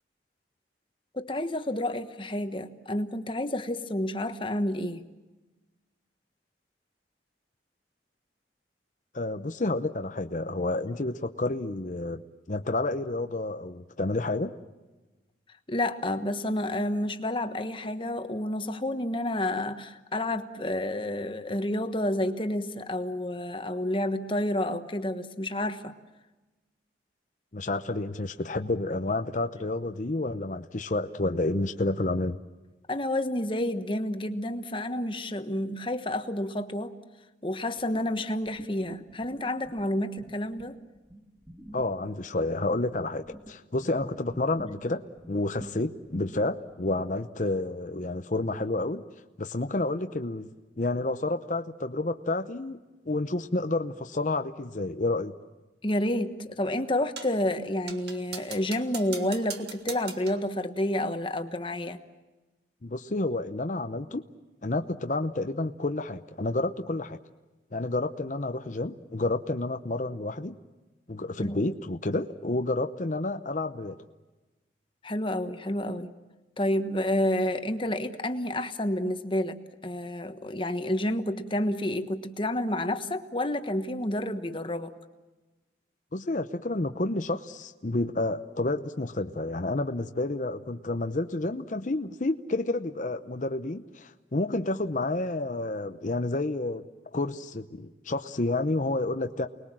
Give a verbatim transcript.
كنت عايزة آخد رأيك في حاجة، أنا كنت عايزة أخس ومش عارفة أعمل إيه. أه بصي هقول لك على حاجة. هو أنت بتفكري آه، يعني بتلعبي أي رياضة أو بتعملي حاجة؟ لأ بس أنا آه، مش بلعب أي حاجة، ونصحوني إن أنا ألعب آه، رياضة زي تنس أو أو لعبة طايرة أو كده، بس مش عارفة. مش عارفة ليه أنت مش بتحبي الأنواع بتاعة الرياضة دي، ولا ما عندكيش وقت، ولا إيه المشكلة في العموم؟ أنا وزني زايد جامد جدا، فأنا مش م- خايفة أخد الخطوة، وحاسة إن أنا مش هنجح فيها. هل أنت عندك معلومات للكلام ده؟ اه عندي شوية. هقول لك على حاجة. بصي أنا كنت بتمرن قبل كده وخسيت بالفعل وعملت آه، يعني فورمة حلوة قوي. بس ممكن أقول لك ال... يعني العصارة بتاعة التجربة بتاعتي، ونشوف نقدر نفصلها عليك إزاي. إيه رأيك؟ يا ريت. طب انت رحت يعني جيم، ولا كنت بتلعب رياضة فردية او لا او جماعية؟ بصي هو اللي انا عملته ان انا كنت بعمل تقريبا كل حاجه. انا جربت كل حاجه. يعني جربت ان انا اروح جيم، وجربت ان انا اتمرن لوحدي وج- في مم. البيت وكده، وجربت ان انا العب رياضه. حلو قوي، حلو قوي. طيب آه، انت لقيت انهي احسن بالنسبة لك؟ آه، يعني الجيم كنت بتعمل فيه ايه؟ كنت بتعمل مع نفسك ولا كان في مدرب بيدربك؟ بصي هي الفكره ان كل شخص بيبقى طبيعه جسمه مختلفه. يعني انا بالنسبه لي لا- كنت لما نزلت الجيم كان في في كده كده بيبقى مدربين، وممكن تاخد معاه يعني زي كورس شخصي، يعني وهو يقول لك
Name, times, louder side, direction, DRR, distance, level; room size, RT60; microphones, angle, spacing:
voice 1, 1.1-5.0 15.7-25.9 32.9-36.9 37.4-40.8 55.8-62.0 71.4-71.8 75.0-76.1 76.6-84.9, left 1 dB, 30° left, 8 dB, 1.3 m, -30 dB
voice 2, 9.1-12.2 12.5-14.5 27.5-32.4 41.7-49.0 49.4-50.5 50.8-52.8 53.1-55.3 62.8-64.2 64.6-67.2 67.7-70.6 71.1-74.0 86.1-96.8 97.1-99.5, left 2 dB, 45° left, 7 dB, 0.8 m, -30 dB
sound 1, 37.8-39.9 40.2-47.1, equal, 15° right, 2.9 m, -48 dB
sound 2, 57.2-57.4 57.9-60.5, right 7 dB, 65° right, 1.9 m, -41 dB
29.0 x 21.0 x 7.5 m, 1.1 s
head